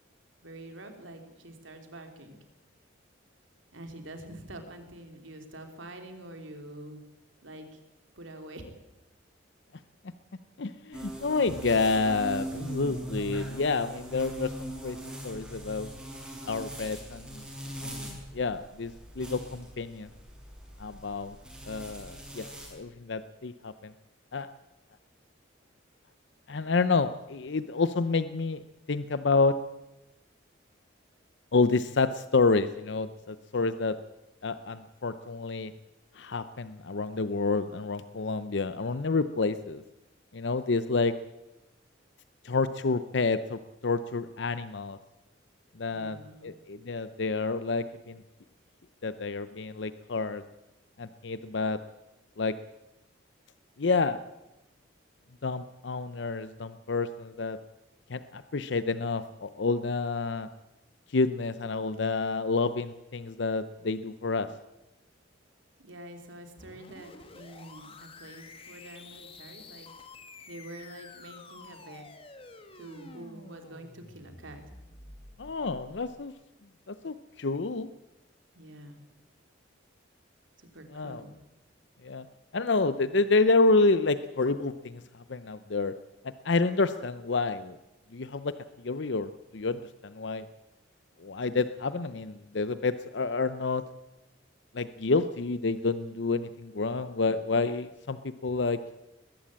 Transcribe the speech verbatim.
Very rough, like she starts barking. And she doesn't stop until you stop fighting or you like put away. Oh my god, absolutely. Yeah, I mean, there, there's some crazy stories about our pets and, yeah, these little companions about, uh, yeah, everything that they happen. Uh, and I don't know, it also make me think about all these sad stories, you know, sad stories that uh, unfortunately happen around the world, around Colombia, around every places. You know, these like torture pets or torture animals that it, it, that they are like being that they are being like hurt and hit, but like yeah, dumb owners, dumb persons that can appreciate enough a- all the cuteness and all the loving things that they do for us. Yeah, I saw a story that in a place for the military, like they were like making a bet to who was going to kill a cat. Oh, that's so that's so cruel. Yeah, super cruel. Wow. Yeah. I don't know. There, there there are really like horrible things happening out there, and I don't understand why. Do you have like a theory, or do you understand why why that happened? I mean, the, the pets are, are not like guilty. They don't do anything wrong. Why why some people like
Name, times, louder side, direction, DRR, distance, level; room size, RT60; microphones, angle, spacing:
voice 1, 0.4-2.3 3.7-7.0 7.4-7.8 8.1-8.7 12.5-12.7 45.9-46.5 65.8-69.9 70.5-72.1 72.8-74.6 78.5-79.0 80.6-81.3, right 1 dB, 85° right, 5 dB, 3.3 m, -46 dB
voice 2, 10.6-15.0 15.2-15.9 16.5-17.4 17.8-20.1 20.8-21.4 21.7-23.9 24.3-24.5 26.5-28.6 28.9-29.6 31.5-34.0 34.4-35.7 36.1-39.8 40.3-41.1 42.4-45.0 45.8-48.2 49.0-50.4 51.0-51.8 52.4-52.5 53.8-54.2 55.4-57.6 58.1-60.5 61.1-64.5 75.4-76.3 76.9-77.9 80.9-81.2 82.0-82.3 82.5-85.9 86.4-87.8 88.1-90.5 91.2-93.8 94.7-98.8, left 3 dB, 65° left, 13 dB, 0.7 m, -29 dB
sound 1, 10.9-22.7, right 1 dB, 5° right, 6.4 m, -41 dB
sound 2, 66.6-76.2, left 3 dB, 30° left, 1.5 m, -50 dB
21.0 x 15.0 x 8.8 m, 0.98 s
head